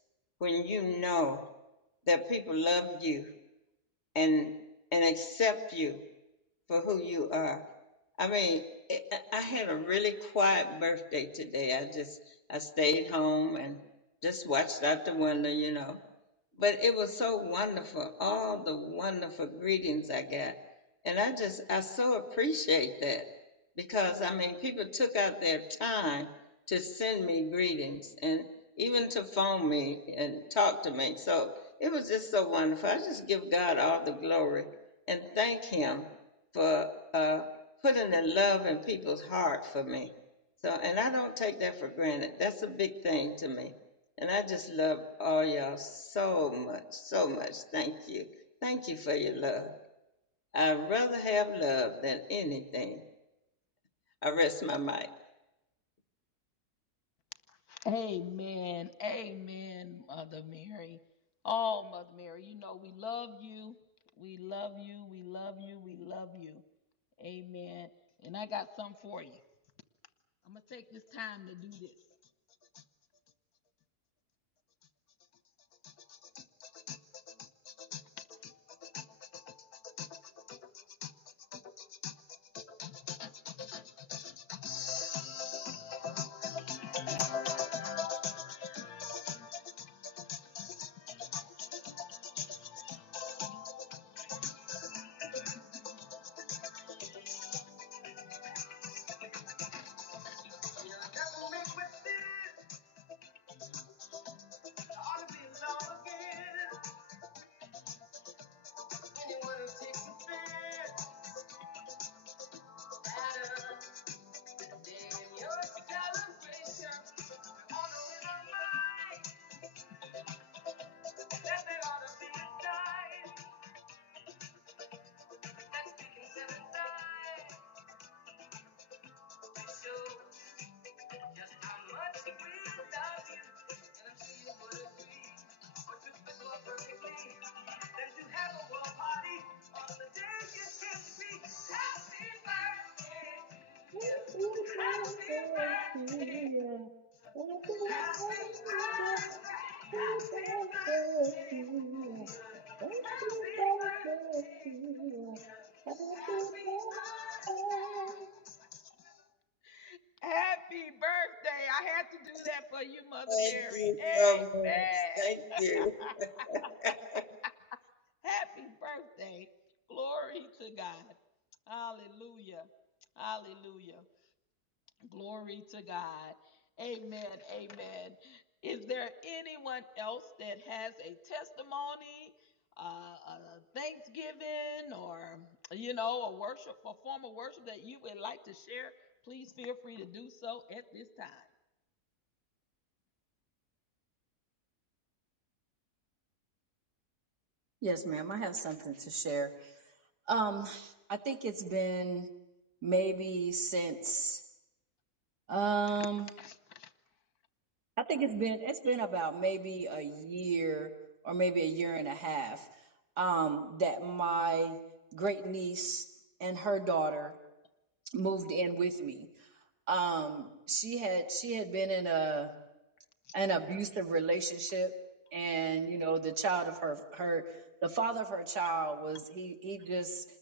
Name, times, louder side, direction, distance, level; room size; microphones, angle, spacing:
voice 1, 0.4-1.4 2.1-3.3 4.1-4.5 4.9-6.0 6.7-7.6 8.2-8.6 8.9-12.2 12.5-13.8 14.2-16.0 16.6-20.6 21.0-23.3 23.8-26.3 26.7-28.5 28.8-31.5 31.8-34.7 35.1-36.1 36.5-37.5 37.8-40.1 40.6-43.7 44.2-48.3 48.6-49.7 50.5-53.0 54.2-55.1 163.3-164.8 165.2-165.9 166.2-167.2, left 3 dB, 45° left, 1.7 m, -31 dB
voice 2, 57.7-61.0 61.4-63.8 64.2-66.6 67.2-67.9 68.2-69.4 70.4-71.9 72.7-72.8 75.8-146.5 147.2-147.4 147.6-159.3 159.6-166.7 168.2-169.5 169.9-171.1 171.7-172.7 173.2-174.0 175.0-182.3 182.8-188.9 189.2-191.5 205.8-206.1 206.4-206.9 223.3-223.4, left 7 dB, 70° left, 1.6 m, -42 dB
voice 3, 143.9-146.9 147.3-149.2 149.9-152.3 152.8-155.4 155.9-157.0 157.5-158.3 197.8-199.5 200.3-202.3 202.8-204.4 205.5-206.3 208.0-210.9 211.2-212.6 213.2-214.8 215.1-216.0 216.4-217.3 218.1-219.3 219.9-222.5 223.3-224.9 225.3-227.4 227.8-230.2, right 3 dB, 80° right, 2.5 m, -33 dB
27.5 x 20.5 x 9.0 m
omnidirectional pair, 1.7 m